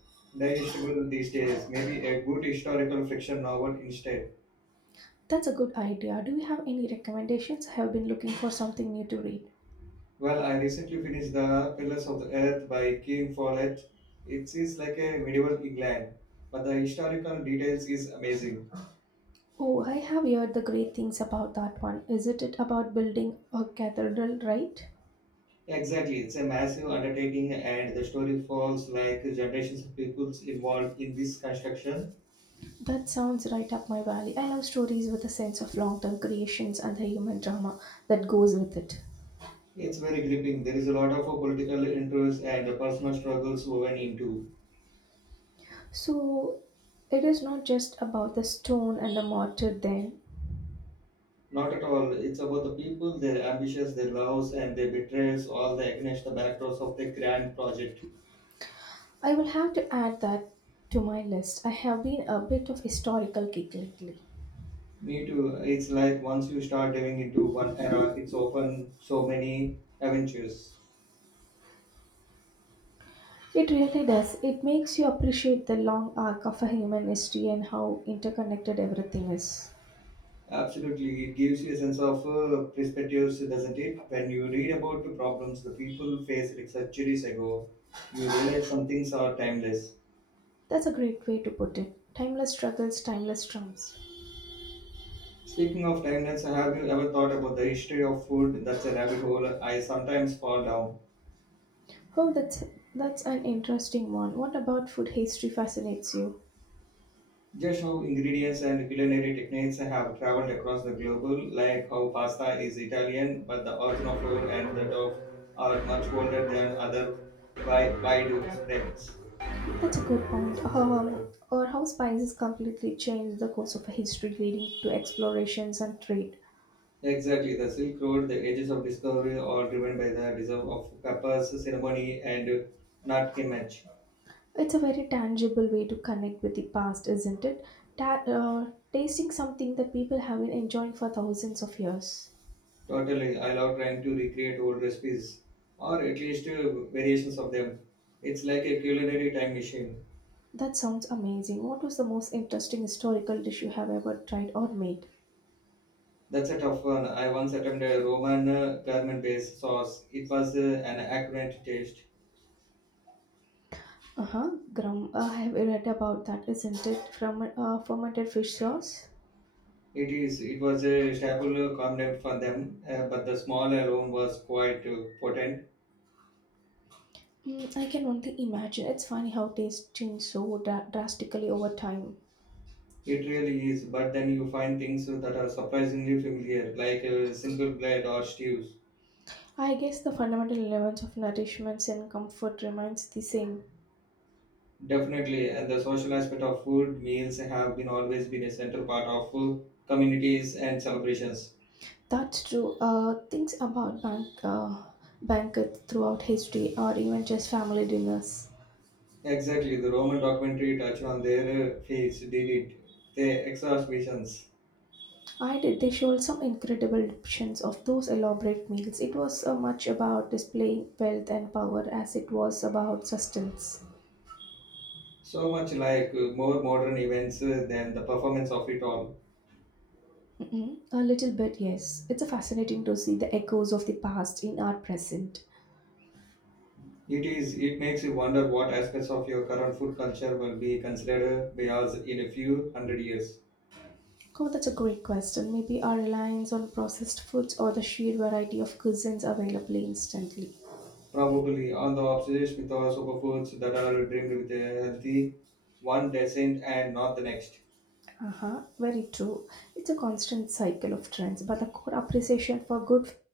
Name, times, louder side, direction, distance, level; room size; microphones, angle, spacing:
voice 1, 0.3-4.2 10.2-13.7 14.2-16.1 16.5-18.6 25.7-32.1 39.7-44.4 51.5-57.9 65.0-69.7 70.0-70.7 80.5-87.6 87.9-89.9 95.6-100.9 107.5-115.1 115.6-117.1 117.6-119.1 127.0-132.6 133.0-133.8 142.9-145.3 145.8-147.7 148.2-150.0 156.3-161.9 169.9-175.6 183.1-188.6 194.8-199.5 199.9-201.5 209.2-212.7 213.2-214.4 225.2-229.1 236.8-243.3 251.1-255.3 255.8-257.4, right 1 dB, 40° right, 1.5 m, -29 dB
voice 2, 1.4-2.1 5.0-9.4 18.3-18.4 18.7-18.9 19.6-24.9 32.6-39.0 39.4-39.5 45.6-46.5 47.1-50.2 50.4-50.8 58.6-60.4 60.9-64.1 64.6-64.7 67.3-68.4 71.6-71.7 73.0-79.7 84.0-84.1 87.9-88.7 90.7-91.9 92.1-95.6 98.7-99.2 101.9-102.7 102.9-106.3 119.5-121.2 121.5-126.3 134.3-138.7 138.9-142.3 150.5-155.0 163.7-169.1 171.4-171.5 177.5-182.1 189.3-193.6 201.8-208.6 215.0-224.0 224.3-225.1 230.5-235.3 243.7-243.9 244.3-251.0 253.8-253.9 258.2-263.1, right 1 dB, 20° right, 0.6 m, -31 dB
sound 1, 113.9-121.2, right 1 dB, 65° right, 1.9 m, -36 dB
5.0 x 3.3 x 2.4 m
head